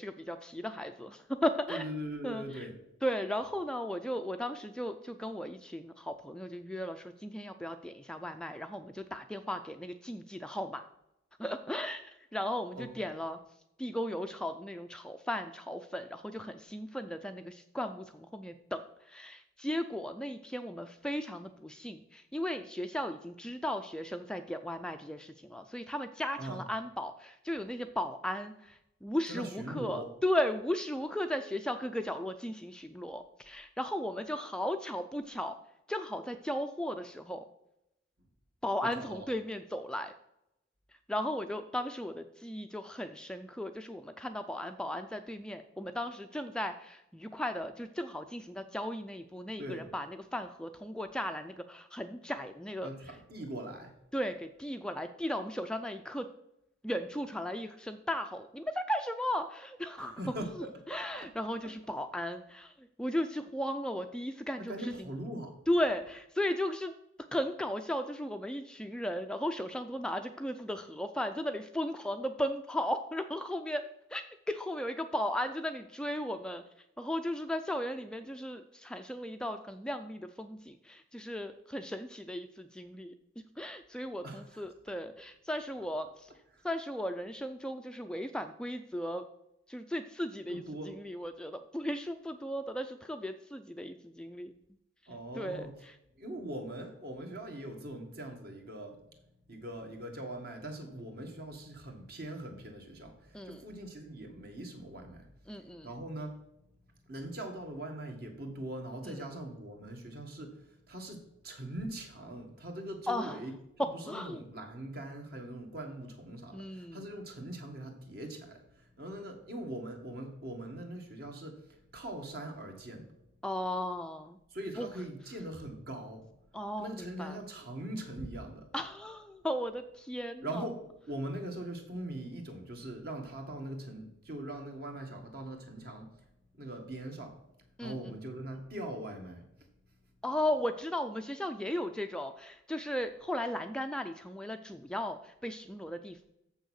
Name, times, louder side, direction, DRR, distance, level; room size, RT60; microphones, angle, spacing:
voice 1, 0.0-1.8 2.2-2.7 3.0-10.8 11.4-12.0 12.3-13.4 13.8-18.8 19.1-35.6 35.9-37.5 38.6-40.1 41.1-52.9 54.1-56.3 56.8-60.2 60.9-65.1 65.7-66.9 67.3-73.8 74.1-76.6 77.0-83.1 83.6-86.3 86.6-89.2 89.7-94.5 95.4-95.9 103.3-103.6 105.5-105.9 109.1-109.2 113.1-113.4 113.8-114.4 116.5-117.0 123.4-124.4 124.8-124.9 126.5-127.4 128.7-130.6 137.8-138.1 140.2-146.2, left 1 dB, 5° left, 7 dB, 0.3 m, -36 dB
voice 2, 1.7-2.8 12.7-12.9 26.4-26.7 29.3-30.1 38.8-39.3 49.6-49.9 52.8-53.9 59.9-61.3 61.6-61.7 64.6-65.5 84.2-84.6 85.7-85.9 86.5-86.6 90.5-91.0 95.1-95.7 96.2-99.0 99.5-105.3 105.8-106.3 107.1-110.5 110.9-121.6 121.9-123.1 124.5-126.2 126.8-128.7 130.4-130.8 131.1-136.1 136.6-137.4 137.8-139.4, right 1 dB, 55° right, 3 dB, 1.8 m, -41 dB
7.2 x 6.5 x 6.4 m, 0.83 s
head